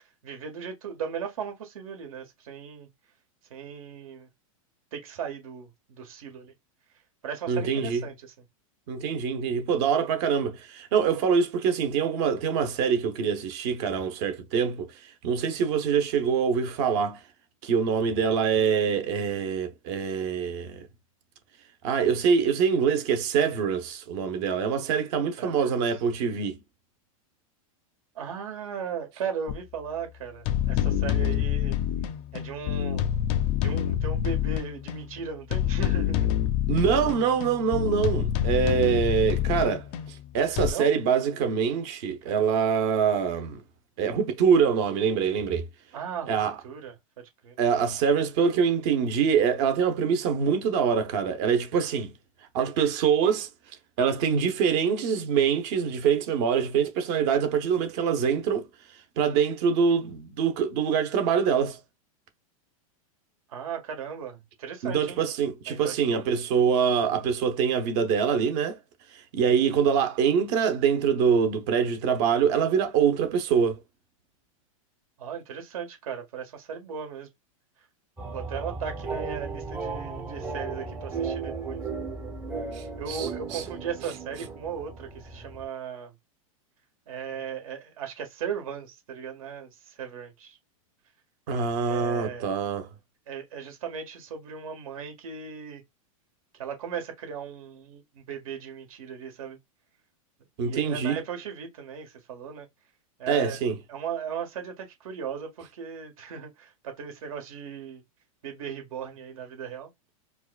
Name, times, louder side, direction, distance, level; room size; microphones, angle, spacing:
voice 1, 0.2-2.9 3.5-4.3 4.9-6.5 7.2-8.3 15.3-15.4 25.4-25.8 28.1-31.7 32.3-33.1 33.6-36.3 40.7-40.9 42.2-42.4 45.9-46.4 46.6-47.6 63.5-65.2 65.7-66.3 75.2-77.3 78.3-81.8 83.0-86.1 87.1-90.6 91.8-92.5 93.3-95.8 96.6-99.6 100.6-102.7 103.2-103.6 103.9-108.0 108.4-109.9, right 7 dB, 75° right, 1.6 m, -37 dB
voice 2, 7.5-8.0 8.9-17.2 17.6-20.9 21.8-26.6 36.7-43.6 44.0-45.6 46.3-46.6 47.6-52.1 52.5-53.5 54.0-58.7 59.2-61.8 64.8-68.8 69.1-73.8 82.7-83.6 91.5-92.9 100.6-101.2 103.3-103.8, right 7 dB, 45° right, 0.9 m, -24 dB
sound 1, 29.5-29.6 30.4-40.7, left 10 dB, 35° left, 0.5 m, -27 dB
sound 2, 78.2-85.6, right 4 dB, 10° right, 0.8 m, -35 dB
4.6 x 2.3 x 2.3 m
supercardioid pair, 150°, 18 cm